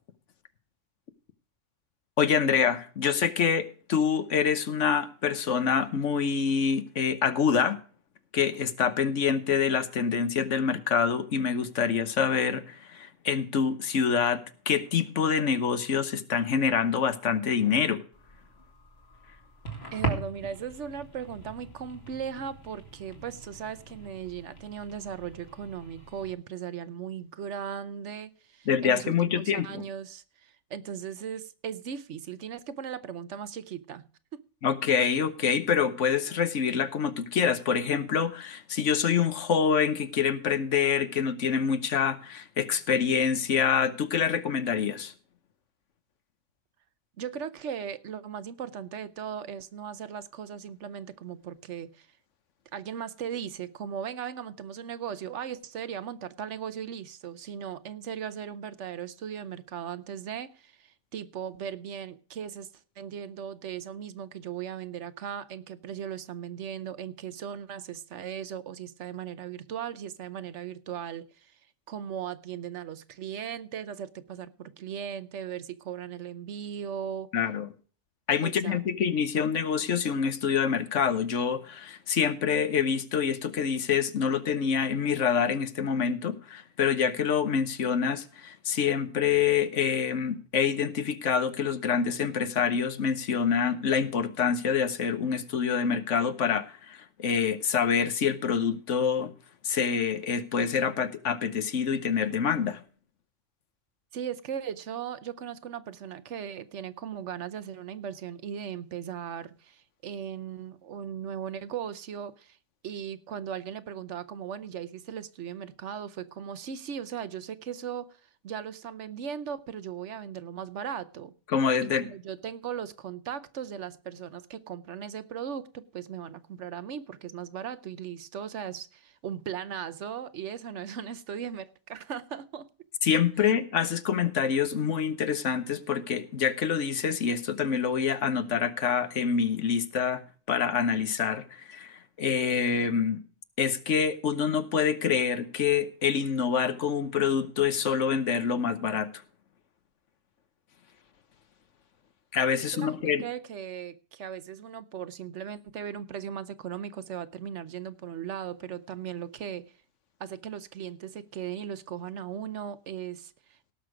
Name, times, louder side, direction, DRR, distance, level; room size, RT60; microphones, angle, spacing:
voice 1, 2.2-7.8 8.3-18.0 28.7-29.8 34.6-45.1 77.3-77.7 78.3-99.3 99.6-102.8 121.5-122.1 133.0-140.2 140.5-143.2 143.6-149.1 152.3-153.2, left 7 dB, 75° left, 12 dB, 1.3 m, -26 dB
sound 1, 18.1-26.3, right 2 dB, 55° left, 2.5 m, -40 dB
voice 2, 19.9-34.0 34.3-34.4 47.2-52.1 52.7-62.7 63.0-71.6 71.9-77.3 78.4-78.8 104.1-112.6 112.8-118.1 118.4-121.3 122.0-132.7 152.7-159.6 160.2-163.7, right 8 dB, 70° right, 14 dB, 1.1 m, -38 dB
17.5 x 6.3 x 4.9 m, 0.41 s
omnidirectional pair, 1.3 m